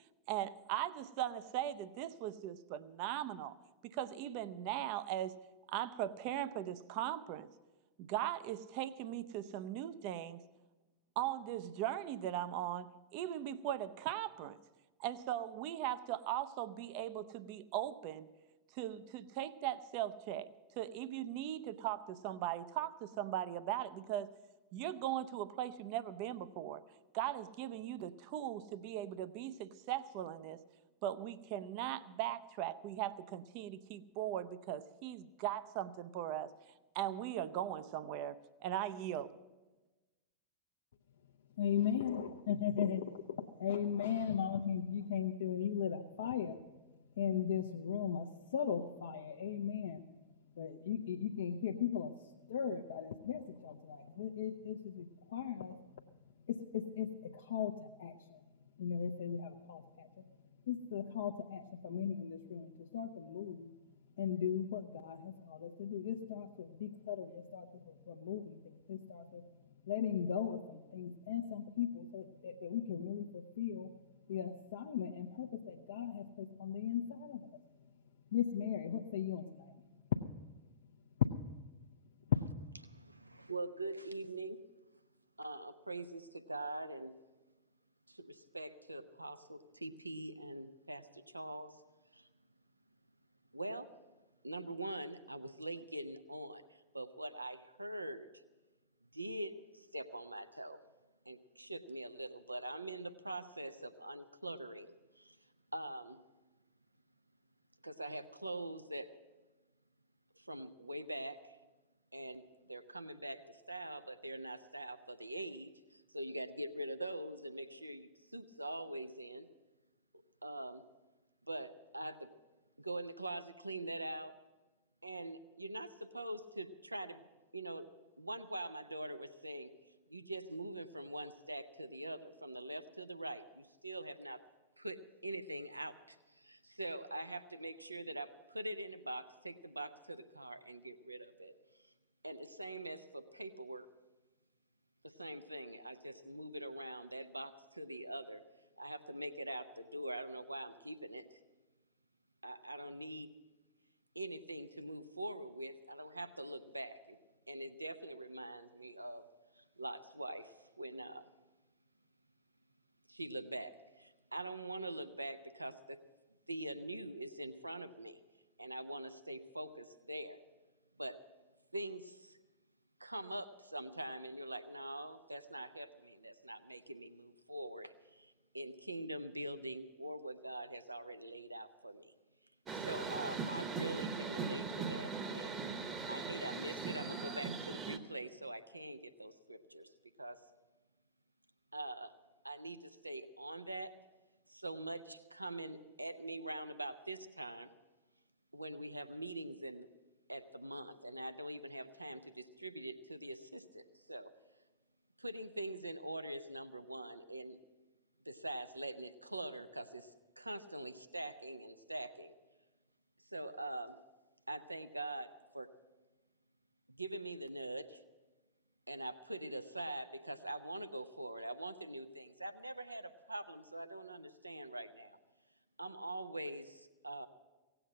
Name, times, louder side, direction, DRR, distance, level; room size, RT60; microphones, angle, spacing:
voice 1, 0.3-3.5 3.8-5.4 5.7-7.5 8.0-10.4 11.2-14.6 15.0-18.3 18.7-20.5 20.8-24.3 24.7-26.8 27.1-30.6 31.0-36.5 36.9-39.3, right 12 dB, 45° right, 13 dB, 0.5 m, -39 dB
voice 2, 41.6-46.6 47.2-50.0 50.6-52.1 52.5-55.8 56.5-58.4 58.8-60.1 60.7-63.7 64.2-68.6 68.9-69.4 69.9-73.9 74.3-77.5 78.3-79.7 81.2-81.3 82.3-82.4, left 8 dB, 60° left, 2 dB, 0.6 m, -37 dB
voice 3, 82.8-84.6 85.4-87.1 88.1-91.8 92.1-92.3 93.5-93.9 94.4-98.4 99.1-100.8 101.3-105.4 105.7-106.2 107.8-109.1 110.4-111.6 112.1-119.5 120.4-120.8 121.5-122.3 122.8-124.4 125.0-127.3 127.5-127.9 128.2-129.7 130.1-134.4 134.8-141.5 142.2-143.9 145.0-148.4 148.8-151.2 152.4-153.3 154.1-157.2 157.5-159.3 159.6-161.3 163.1-166.0 166.5-168.2 168.6-170.4 171.0-171.2 171.7-172.4 173.0-182.1 182.7-185.6 186.0-189.9 190.2-190.4 191.7-192.1 192.4-193.9 194.5-197.7 198.5-199.9 200.3-204.3 205.2-207.6 208.2-212.3 213.3-214.0 214.5-215.7 216.9-218.0 218.9-225.2 225.8-227.3, right 1 dB, 85° right, 10 dB, 0.6 m, -44 dB
sound 1, 182.7-188.0, right 4 dB, 25° right, 1.0 m, -40 dB
17.5 x 7.9 x 7.7 m, 1.2 s
figure-of-eight pair, 90°, 0 cm